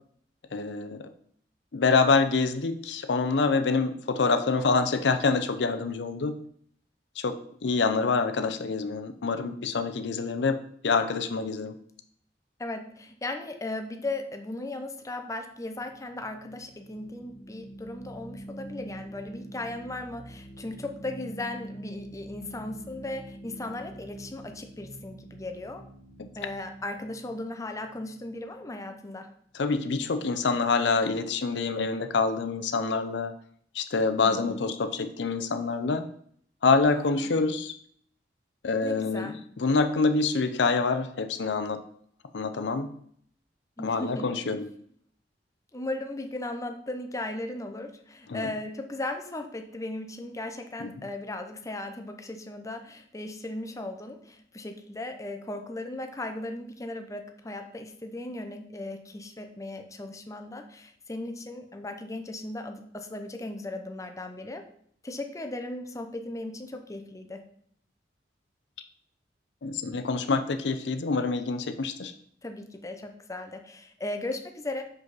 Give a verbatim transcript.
Eee, beraber gezdik onunla ve benim fotoğraflarımı falan çekerken de çok yardımcı oldu. Çok iyi yanları var arkadaşla gezmenin. Umarım bir sonraki gezilerimde bir arkadaşımla gezerim. Evet. Yani, eee, bir de, eee, bunun yanı sıra belki gezerken de arkadaş edindiğin bir durum da olmuş olabilir. Yani, böyle bir hikâyen var mı? Çünkü çok da gezen bir, iii, insansın ve insanlarla da iletişime açık birisin gibi geliyor. Eee, arkadaş olduğun ve hâlâ konuştuğun biri var mı hayatında? Tabii ki birçok insanla hâlâ iletişimdeyim. Evinde kaldığım insanlarla, işte, Hı bazen hı. otostop çektiğim insanlarla hâlâ Hı hı. konuşuyoruz. Ne Eee, güzel. bunun hakkında bir sürü hikâye var. Hepsini anlat anlatamam ama hâlâ konuşuyorum. Umarım bir gün anlattığın hikâyelerin olur. Eee, çok güzel bir sohbetti benim için. Gerçekten, eee, birazcık seyahate bakış açımı da değiştirmiş oldun bu şekilde. Eee, korkuların ve kaygılarını bir kenara bırakıp hayatta istediğin yöne, eee, keşfetmeye çalışman da senin için belki genç yaşında adı atılabilecek en güzel adımlardan biri. Teşekkür ederim. Sohbetin benim için çok keyifliydi. Seninle konuşmak da keyifliydi. Umarım ilgini çekmiştir. Tabii ki de çok güzeldi. Eee, görüşmek üzere.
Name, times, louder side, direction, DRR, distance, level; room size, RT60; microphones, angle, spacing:
voice 1, 0.5-1.1 1.7-6.3 7.2-10.6 10.8-11.7 29.6-33.3 33.7-36.0 36.6-37.7 38.6-41.8 42.3-42.9 43.8-44.7 48.3-48.5 50.8-50.9 69.6-72.1, left 4 dB, 75° left, 8 dB, 0.6 m, -26 dB
voice 2, 12.6-25.8 26.4-29.3 34.2-34.6 37.0-37.1 38.8-39.4 43.8-44.6 45.7-64.6 65.0-67.4 72.4-74.8, left 2 dB, 20° left, 5 dB, 0.7 m, -37 dB
sound 1, 15.7-28.9, right 1 dB, 5° right, 1.5 m, -45 dB
6.2 x 5.1 x 4.0 m, 0.62 s
head